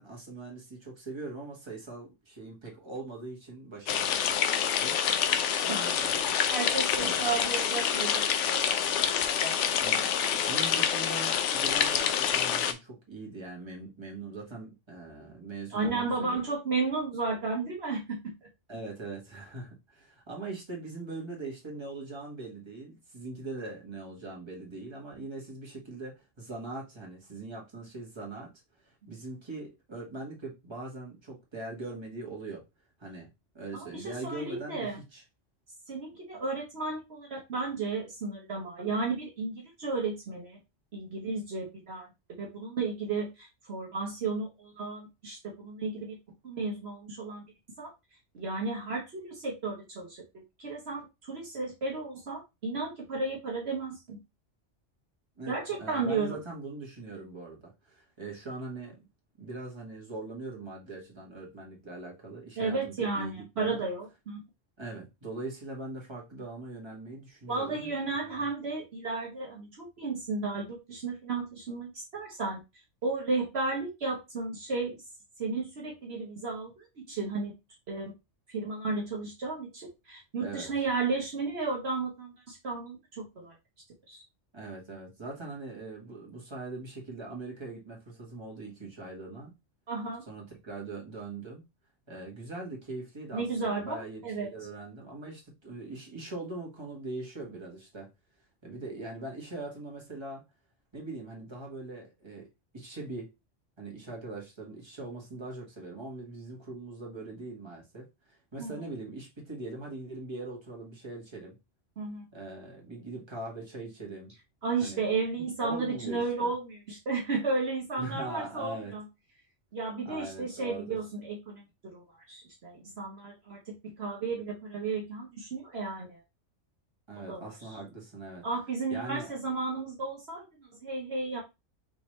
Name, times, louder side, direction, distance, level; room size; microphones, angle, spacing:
voice 1, 0.0-5.0 5.3-6.3 7.0-7.2 9.8-16.4 18.7-28.5 28.8-32.6 33.0-33.3 33.5-35.2 55.4-59.0 59.4-63.8 64.8-68.5 80.4-80.7 84.5-89.5 90.3-91.6 92.1-98.1 98.6-100.4 100.9-102.5 102.7-103.3 103.8-111.5 112.3-114.3 114.8-115.0 115.6-116.5 118.0-118.9 120.0-121.0 127.1-128.5 128.9-129.4, right 2 dB, 20° right, 1.6 m, -41 dB
sound 1, 3.9-12.7, left 8 dB, 80° left, 0.9 m, -27 dB
voice 2, 6.5-9.6 15.7-18.3 33.7-35.0 35.9-40.6 40.9-42.1 42.4-46.2 46.4-47.4 47.8-47.9 48.3-54.2 55.5-56.4 62.6-64.4 67.5-72.6 73.0-75.0 75.4-77.5 77.9-78.1 78.5-83.5 84.1-84.2 89.9-90.2 93.3-94.5 108.6-108.8 112.0-112.2 114.6-119.0 119.7-126.2 127.3-127.5 128.4-130.4 130.8-131.4, right 3 dB, 60° right, 1.3 m, -33 dB
5.1 x 3.0 x 3.1 m
omnidirectional pair, 1.3 m